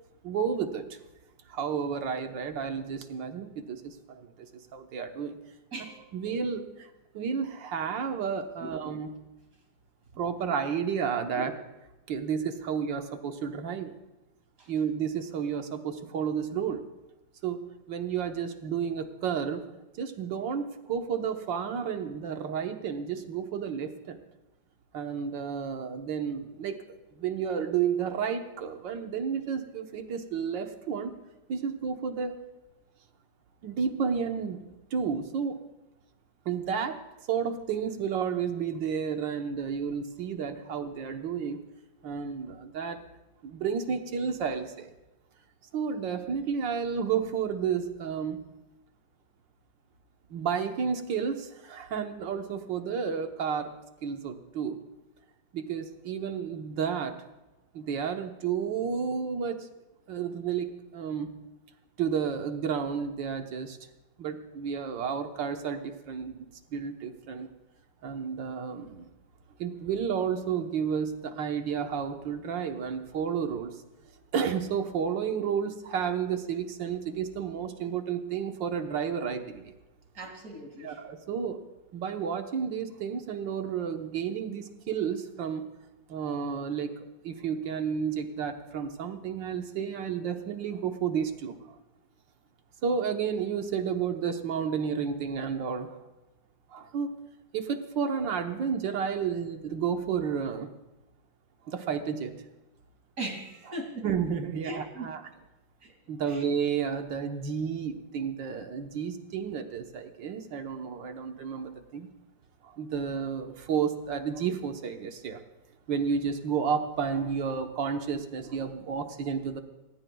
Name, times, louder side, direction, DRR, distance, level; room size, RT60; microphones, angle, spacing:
voice 1, 0.2-1.0 1.5-4.5 4.7-5.4 6.1-6.9 7.1-9.1 10.2-11.5 12.1-13.9 14.7-16.8 17.4-17.6 17.9-19.6 19.9-24.2 24.9-31.1 31.5-32.4 33.6-35.6 36.5-37.0 37.3-41.6 42.0-43.0 43.4-44.9 45.7-48.4 50.3-53.7 54.0-54.8 55.5-57.2 57.7-59.7 60.1-61.3 62.0-63.8 64.2-67.5 68.0-69.1 69.6-73.8 74.3-79.7 80.8-81.6 81.9-85.7 86.1-91.8 92.8-96.0 96.7-97.2 97.5-100.7 101.7-102.3 104.0-105.2 106.1-112.1 112.6-115.4 115.9-119.6, right 7 dB, 70° right, 5 dB, 1.8 m, -31 dB
voice 2, 5.7-6.2 8.6-8.8 11.3-11.6 14.6-14.7 80.1-81.0 103.2-104.1 104.6-105.1 105.8-105.9 106.3-106.4, right 2 dB, 45° right, 2 dB, 2.9 m, -39 dB
28.5 x 15.0 x 2.3 m, 1.0 s
omnidirectional pair, 2.1 m